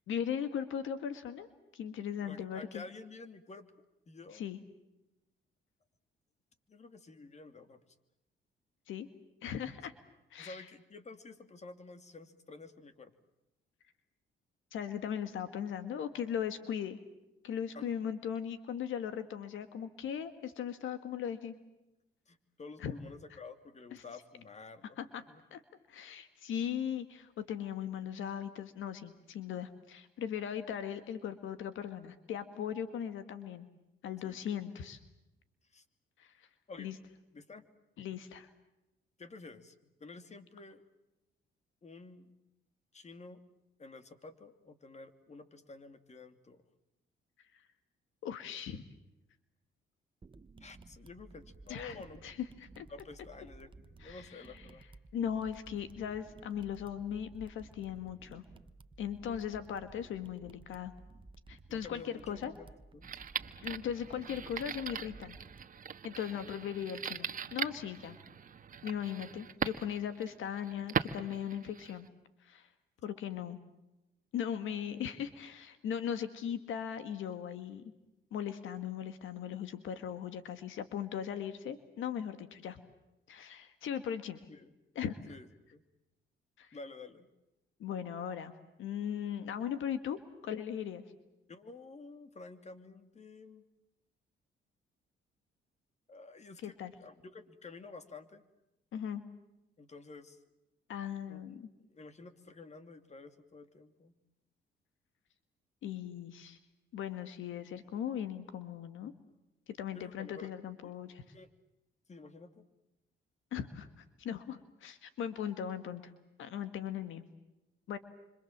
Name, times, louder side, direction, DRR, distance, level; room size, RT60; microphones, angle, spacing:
voice 1, 0.1-1.5 1.7-2.8 4.3-4.6 8.9-9.1 9.4-9.9 10.3-10.7 14.7-17.0 17.4-21.5 22.8-22.9 23.9-24.0 25.0-25.2 25.5-25.6 25.9-33.7 34.0-35.0 36.2-36.5 36.8-37.0 38.0-38.5 48.2-48.8 51.7-52.0 52.2-52.9 54.0-54.6 55.1-58.4 59.0-60.9 61.5-62.5 63.6-65.4 66.0-68.2 68.8-72.1 72.4-72.7 73.0-73.6 74.3-77.9 78.3-82.8 83.3-84.4 85.0-85.3 86.6-86.8 87.8-88.5 88.8-90.2 90.4-91.0 96.6-96.9 98.9-99.2 100.9-101.7 105.8-106.6 106.9-109.1 109.7-111.2 113.5-116.1 116.4-117.2 117.9-118.0, left 9 dB, 80° left, 10 dB, 1.9 m, -38 dB
voice 2, 2.2-3.7 4.1-4.4 6.7-7.8 10.4-13.1 17.7-17.9 22.3-25.4 34.2-34.5 35.7-35.8 36.7-36.9 37.3-37.6 39.2-40.8 41.8-42.3 42.9-43.4 43.8-46.6 50.6-52.2 52.9-54.8 61.7-62.7 62.9-63.1 66.3-66.5 84.5-84.7 85.3-85.8 86.7-87.3 91.5-93.6 96.1-98.4 99.8-100.4 101.3-101.6 101.9-104.1 109.9-110.5 110.8-110.9 111.3-111.5 112.1-112.7, left 3 dB, 35° left, 9 dB, 2.7 m, -51 dB
sound 1, 50.2-65.6, right 3 dB, 25° right, 1.3 m, -56 dB
sound 2, 63.0-72.1, right 7 dB, 45° right, 1.5 m, -40 dB
28.5 x 26.0 x 7.4 m, 0.94 s
cardioid pair, 90°, 20 cm